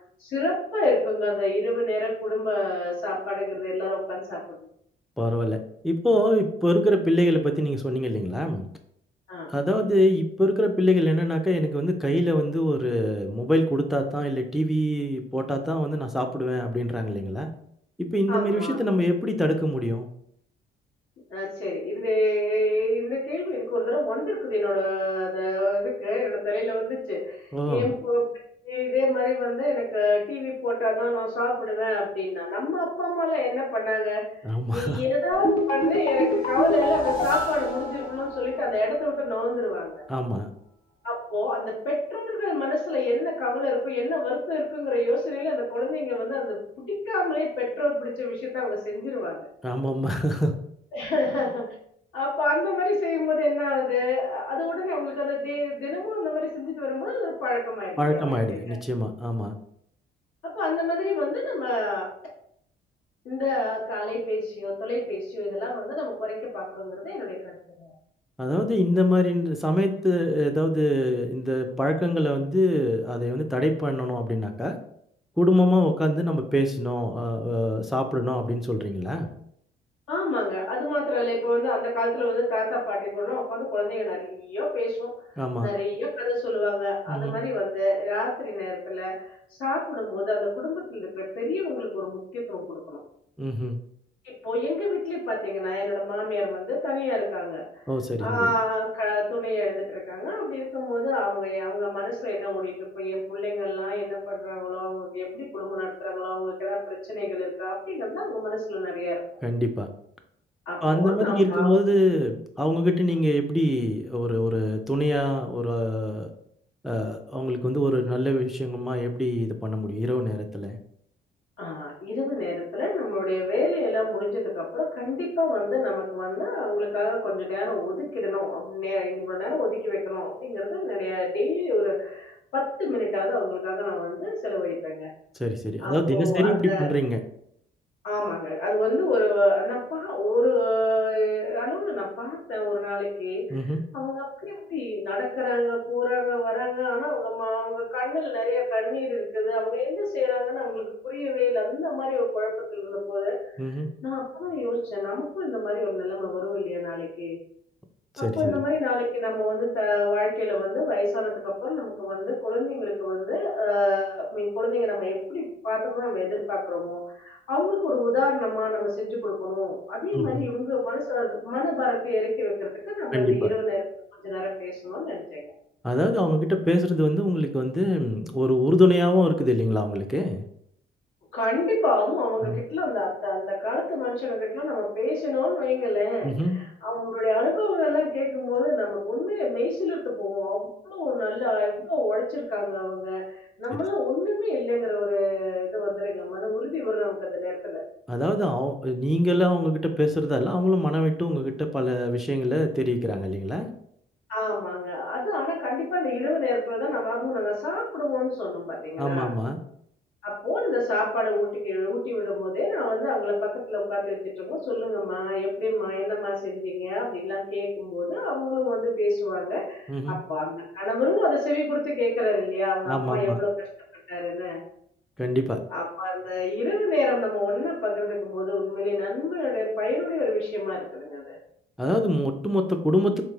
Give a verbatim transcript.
சிறப்பா இருக்குங்க. அந்த இரவு நேர குடும்ப சாப்பாடுங்கிறது எல்லாரும் உட்காந்து சாப்பிடுறது. பரவால்ல. இப்போ இப்போ இருக்கிற பிள்ளைகள பத்தி நீங்க சொன்னீங்க இல்லைங்களா? ஆ. அதாவது இப்ப இருக்கிற பிள்ளைகள் என்னன்னாக்கா, எனக்கு வந்து கையில வந்து ஒரு மொபைல் குடுத்தா தான், இல்ல டிவி போட்டா தான் வந்து நான் சாப்பிடுவேன் அப்படின்றாங்க இல்லைங்களா? இப்ப இந்த மாரி ஆமா. விஷயத்த நம்ம எப்படி தடுக்க முடியும்? ஆ சரி. இந்த இந்த கேள்வி எனக்கு ஒரு தடவ வந்திருக்குது. என்னோட அந்த இதுக்கு என்னோட தலையில வந்துச்சு. ஓ! என் பொ இதே மாரி வந்து எனக்கு டிவி போட்டா தான் நான் சாப்பிடுவேன் அப்டின்னா. நம்ம அப்பா, அம்மாலாம் என்ன பண்ணாங்க? ஆமா. நீ ஏதாவது பண்ணு எனக்கு கவல இல்ல. அந்த சாப்பாடு முடிஞ்சிருக்கணும்னு சொல்லிட்டு அந்த இடத்த விட்டு நவுந்துருவாங்க. ஆமா. அப்போ அந்த பெற்றோர்கள் மனசுல என்ன கவலை இருக்கும், என்ன வருத்தம் இருக்குங்கிற யோசனையில அந்த குழந்தைங்க வந்து அந்த பிடிக்காமலே பெற்றோர் பிடிச்ச விஷயத்த அவங்க செஞ்சுருவாங்க. ஆமாமா. அப்ப அந்த மாரி செய்யும்போது என்ன ஆகுது, அது உடனே அவங்களுக்கு அந்த தி தினமும் அந்த மாரி செஞ்சுட்டு வரும்போது அது ஒரு பழக்கமாயிடுது பழக்கமாயிடுது. அவங்களுக்கு. நிச்சயமா. ஆமா. அப்ப அந்த மாதிரி வந்து நம்ம இந்த அலைபேசியோ, தொலைபேசியோ இதெல்லாம் வந்து நம்ம குறைக்க பார்க்கணுங்கிறது என்னுடைய கருத்துங்க. அதாவது இந்த மாரி சமயத்து ஏதாவது இந்த பழக்கங்கள வந்து அதை வந்து தடை பண்ணணும் அப்படின்னாக்கா, குடும்பமா உட்காந்து நம்ம பேசணும், அ அ சாப்பிடணும் அப்படின்னு சொல்றீங்களா? ஆமாங்க. அது மாத்திரம் இல்ல. இப்ப வந்து அந்த காலத்துல வந்து தாத்தா, பாட்டி கூடலாம் உட்காந்து குழந்தைங்க நெறைய பேசும். ஆமா. நெறைய கதை சொல்லுவாங்க. அது ம். மாரி வந்து ராத்திரி நேரத்துல சாப்பிடும்போது அந்த குடும்பத்துல இருக்கிற பெரியவங்களுக்கு ஒரு முக்கியத்துவம் குடுக்கணும். ம்ஹ்ம். இப்போ எங்க வீட்லயும் பார்த்தீங்கன்னா, என்னோட மாமியார் வந்து தனியா இருக்காங்க. ஓ! சரி, ஆ சரி. க துணை எழுதிட்டு இருக்காங்க. அப்படி இருக்கும்போது அவங்க அவங்க மனசுல என்ன ஓடிட்டு இருக்கும், என் புள்ளைங்கலாம் என்ன பண்றாங்களோ, அவங்க எப்படி குடும்பம் நடத்துறாங்களோ, அவங்களுக்கு ஏதாவது பிரச்சனைகள் இருக்கா? அப்படிங்கிறது அவங்க மனசுல நெறைய இருக்கும். கண்டிப்பா. அப்போ அந்த மாதிரி நம்ம இருக்கும்போது, அவங்க கிட்ட நீங்க எப்படி ஒரு ஒரு துணையா ஒரு அ அவங்களுக்கு வந்து ஒரு நல்ல விஷயமா எப்படி இது பண்ண முடியும்? இரவு நேரத்தில? ஆ இரவு நேரத்துல நம்மளுடைய வேலையெல்லாம் முடிஞ்சதுக்கு அப்புறம் கண்டிப்பா வந்து நமக்கு வந்து அவங்களுக்காக கொஞ்சம் நேரம் ஒதுக்கிடணும். நே இவ்வளோ நேரம் ஒதுக்கி வைக்கணும் அப்படிங்கிறது நிறைய டெய்லி ஒரு பத்து மினிட்டாவது அவங்களுக்காக நான் வந்து செலவழிப்பேங்க. சரி, சரி. அதாவது அப்போ தினசரி அந்த இப்படி பண்றீங்க. ஆமாங்க. அது வந்து ஒரு நான் பா ஒரு அளவுல நான் பார்த்தேன் ஒரு நாளைக்கு. ம்ஹ்ம். அவங்க அப்படி அப்படி நடக்குறாங்க, போறாங்க, வராங்க. ஆனா அவங்க ம அவங்க கண்ணுல நெறைய கண்ணீர் இருக்குது. அவங்க என்ன செய்றாங்கன்னு அவங்களுக்கு புரியவே இல்ல. அந்த மாரி ஒரு குழப்பத்தில் இருந்தபோது, ம்ஹ்ம். நான் அப்பதான் யோசிச்சேன். நமக்கும் இந்த மாரி ஒரு நிலைமை வரும் இல்லையா நாளைக்கு? அப்போ சரி, இந்த சரி. மாரி நாளைக்கு நம்ம வந்து த வாழ்க்கையில வந்து வயசானதுக்கு அப்புறம் நமக்கு வந்து குழந்தைங்களுக்கு வந்து அ மீன் குழந்தைங்க நம்ம எப்படி பார்த்துக்கணும்னு நம்ம எதிர்பார்க்கிறோமோ, அவங்களுக்கு ஒரு உதாரணமா நம்ம செஞ்சு குடுக்கணும். அதே மாரி ம்ஹ்ம். இவங்க மனச மனபாரத்தை இறக்கி வைக்கிறதுக்கு நம்ம இந்த கண்டிப்பா. இரவு நேரத்துல கொஞ்ச நேரம் பேசணும்னு நெனச்சேங்க. அதாவது அவங்க கிட்ட பேசுறது வந்து உங்களுக்கு வந்து ம், ஒரு உறுதுணையாவும் இருக்குது இல்லைங்களா உங்களுக்கு? கண்டிப்பா. அதுவும் அவங்க ம். கிட்டலாம் அந்த அந்த அந்த காலத்து மனுஷங்க கிட்டலாம் நம்ம பேசினோம்னு வைங்களேன், ம்ஹ்ம். அவங்களுடைய அனுபவங்கள்லாம் கேட்கும்போது நமக்கு உண்மையிலே மெய்சிலிர்த்து போகும். அவ்ளோ நல்லா எவ்ளோ உழைச்சிருக்காங்க அவங்க. சரி. நம்மலாம் ஒண்ணுமே இல்லைங்கிற ஒரு இது வந்துருங்க. மன உறுதி வரும் நமக்கு அந்த நேரத்துல. அதாவது அவ் நீங்கலாம் அவங்க கிட்ட பேசுறதால, அவங்களும் மனம் விட்டு உங்ககிட்ட பல விஷயங்கள தெரிவிக்கிறாங்க இல்லைங்களா? ஆமாங்க. அது ஆனா கண்டிப்பா இந்த இரவு நேரத்துல தான் நம்ம அதுவும் நாங்க சாப்பிடுவோம்னு சொன்னோம் பார்த்தீங்களா? ஆமாமா. அப்போ இந்த சாப்பாட ஊட்டிக்கு ஊட்டி விடும்போதே நான் வந்து அவங்கள பக்கத்துல உட்காந்து வச்சுட்டுருக்கோம். "சொல்லுங்கம்மா, எப்படிம்மா? என்னம்மா செஞ்சீங்க?" அப்படின்லாம் கேட்கும்போது, அவங்களும் வந்து பேசுவாங்க. ம்ஹ்ம். அப்ப அந்த கணவரும் அத செவி குடுத்து கேட்கிறாரு இல்லையா? அவங்க அப்பா ஆமாமா. எவ்வளோ கஷ்டப்பட்டாருன்னு. கண்டிப்பா. அப்ப அந்த இரவு நேரம் நம்ம ஒண்ணா பகிர்ந்துக்கும்போது, உண்மையிலேயே நன்மையுடைய பயனுடைய ஒரு விஷயமா இருக்குதுங்க அது. அதாவது ஒட்டுமொத்த குடும்பத்துக்கும்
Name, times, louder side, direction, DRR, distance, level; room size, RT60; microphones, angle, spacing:
voice 1, 0.2-4.4 9.3-9.5 18.3-18.8 21.3-28.2 28.6-34.3 34.7-40.0 41.0-49.5 50.9-51.7 52.1-58.8 60.4-62.1 63.2-67.9 80.1-85.1 85.6-93.0 94.2-97.8 98.2-109.2 110.7-111.7 121.6-135.1 135.8-136.9 138.0-143.7 143.9-157.4 158.2-173.8 174.2-175.5 181.3-197.8 204.3-209.3 210.2-223.5 224.1-224.6 225.7-231.4, left 2 dB, 90° left, -5 dB, 1.3 m, -27 dB
voice 2, 5.2-5.6 5.8-8.6 9.5-17.5 18.0-20.1 27.5-27.9 34.4-35.0 40.1-40.5 49.6-50.5 58.0-59.5 68.4-74.8 75.4-79.3 85.4-85.7 87.1-87.4 93.4-93.8 97.9-98.5 109.4-109.9 110.8-116.3 116.8-120.8 135.4-137.2 143.5-143.8 153.6-153.9 158.1-158.6 170.1-170.4 173.1-173.5 175.8-180.4 182.4-182.6 186.2-186.6 198.1-203.7 209.0-209.6 219.9-220.2 222.9-223.4 225.2-225.6 231.8-233.2, left 1 dB, ahead, 4 dB, 0.3 m, -24 dB
sound 1, 35.3-38.7 39.0-39.1, left 1 dB, 45° left, 1.1 m, -26 dB
3.2 x 3.1 x 2.3 m, 0.69 s
cardioid pair, 90°, 20 cm